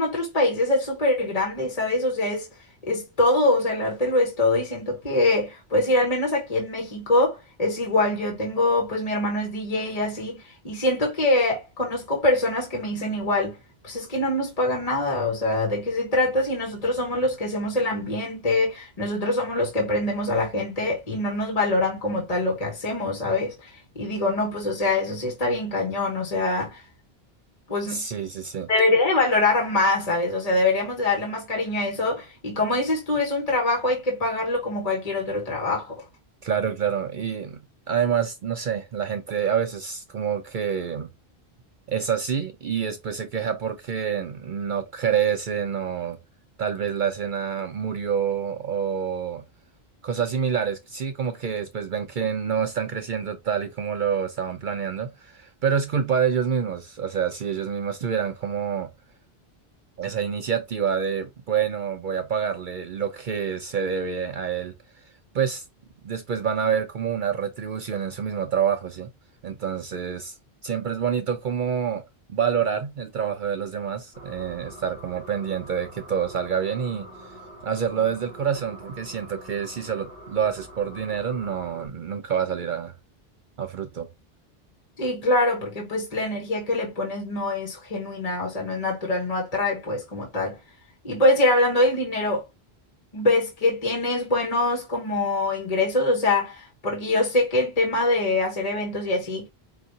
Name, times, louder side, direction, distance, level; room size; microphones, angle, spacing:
voice 1, 0.0-2.5 2.8-13.6 13.8-26.8 27.7-28.1 28.7-36.0 85.0-90.6 91.0-92.4 93.1-99.5, left 2 dB, 35° left, 1.5 m, -24 dB
voice 2, 27.9-28.7 36.4-37.6 37.9-41.1 41.9-46.2 46.6-49.4 50.0-58.9 60.0-64.7 65.3-65.6 66.0-69.1 69.4-70.3 70.6-72.0 72.3-77.1 77.6-82.9 83.6-84.1, right 7 dB, 55° right, 0.7 m, -27 dB
sound 1, 74.1-81.9, right 1 dB, 80° left, 2.2 m, -44 dB
5.0 x 2.7 x 2.6 m
omnidirectional pair, 1.1 m